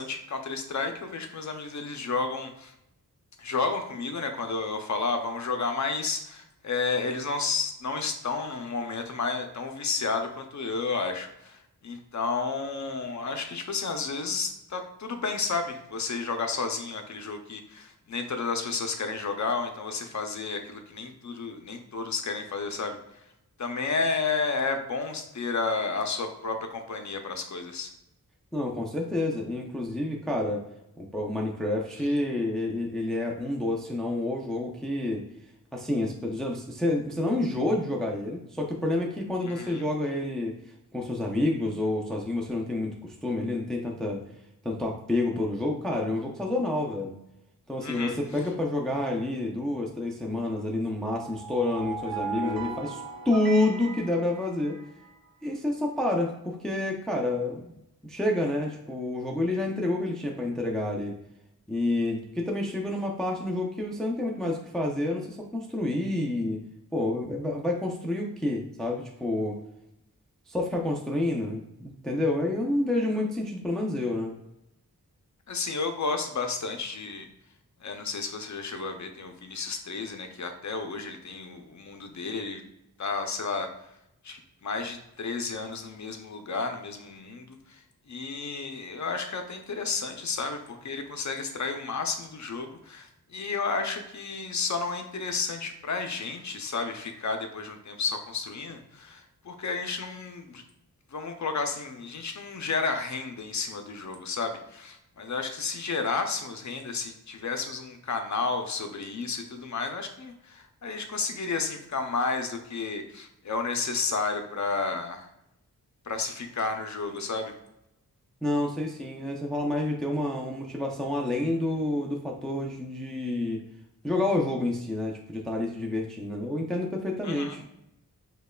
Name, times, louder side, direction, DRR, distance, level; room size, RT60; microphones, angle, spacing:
voice 1, 0.0-2.7 3.4-23.0 23.6-27.9 39.4-39.8 47.8-48.2 75.5-77.3 77.8-82.6 83.0-83.7 84.2-100.6 101.1-115.3 116.1-117.6 127.2-127.6, left 4 dB, 50° left, 6 dB, 0.5 m, -32 dB
voice 2, 28.5-30.7 31.0-35.3 35.7-40.5 40.9-44.2 44.6-47.2 47.7-54.8 55.4-57.8 58.0-61.2 61.7-66.6 66.9-69.6 70.5-74.3 118.4-123.6 124.0-127.6, left 1 dB, ahead, 0 dB, 0.4 m, -29 dB
sound 1, 51.1-55.1, right 3 dB, 65° right, 0.8 m, -37 dB
5.1 x 2.3 x 2.2 m, 0.84 s
wide cardioid pair, 65°, 38 cm